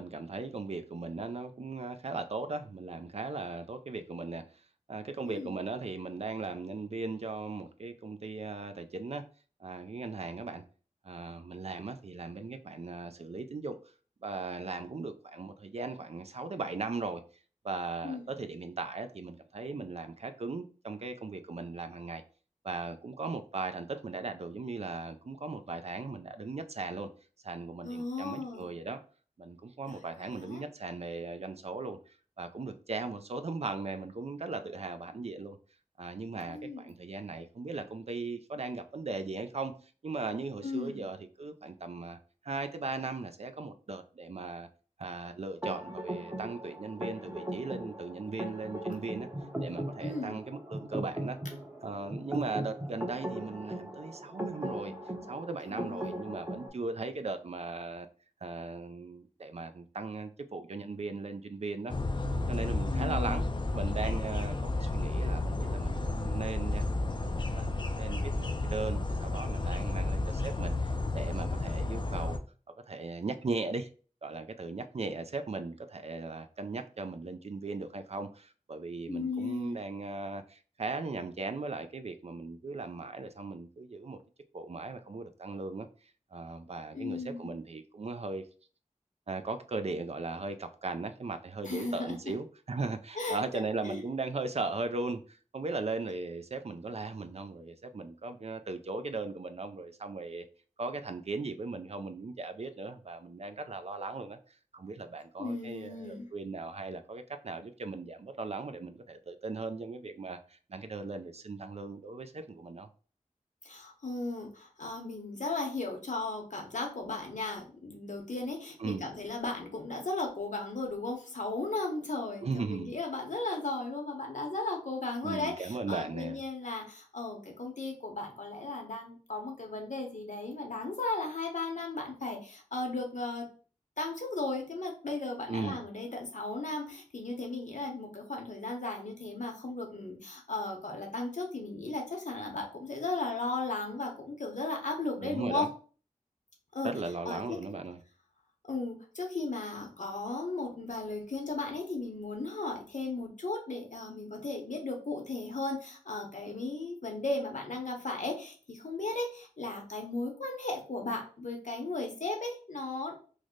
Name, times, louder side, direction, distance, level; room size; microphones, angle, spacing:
voice 1, 0.0-4.4 4.9-9.2 9.6-10.6 11.0-13.8 14.2-17.2 17.6-22.2 22.6-27.1 27.4-29.0 29.4-35.6 36.0-39.7 40.0-42.2 42.4-44.7 45.0-49.3 49.6-51.4 51.8-54.9 55.3-58.1 58.4-61.9 62.5-63.4 63.7-66.9 67.2-72.4 72.9-73.9 74.2-84.2 84.5-85.9 86.3-88.4 89.3-100.5 100.8-104.4 104.7-112.9 118.8-119.1 122.4-122.9 125.2-126.4 135.5-135.8 145.2-145.7 146.8-148.0, right 3 dB, 50° right, 0.4 m, -38 dB
voice 2, 5.2-5.5 18.0-18.3 27.8-28.7 29.9-30.6 36.5-36.9 40.6-41.0 50.0-50.3 55.7-56.2 62.9-63.5 79.1-79.8 86.9-87.5 91.7-92.1 93.2-93.4 93.8-94.0 105.4-106.3 113.6-133.4 134.0-145.7 146.7-146.9 147.3-147.6 148.7-163.2, left 2 dB, 70° left, 0.9 m, -36 dB
sound 1, 45.6-56.7, right 1 dB, 15° right, 0.7 m, -39 dB
sound 2, 61.9-72.4, left 2 dB, 35° left, 0.4 m, -32 dB
3.2 x 2.1 x 3.7 m
wide cardioid pair, 55°, 13 cm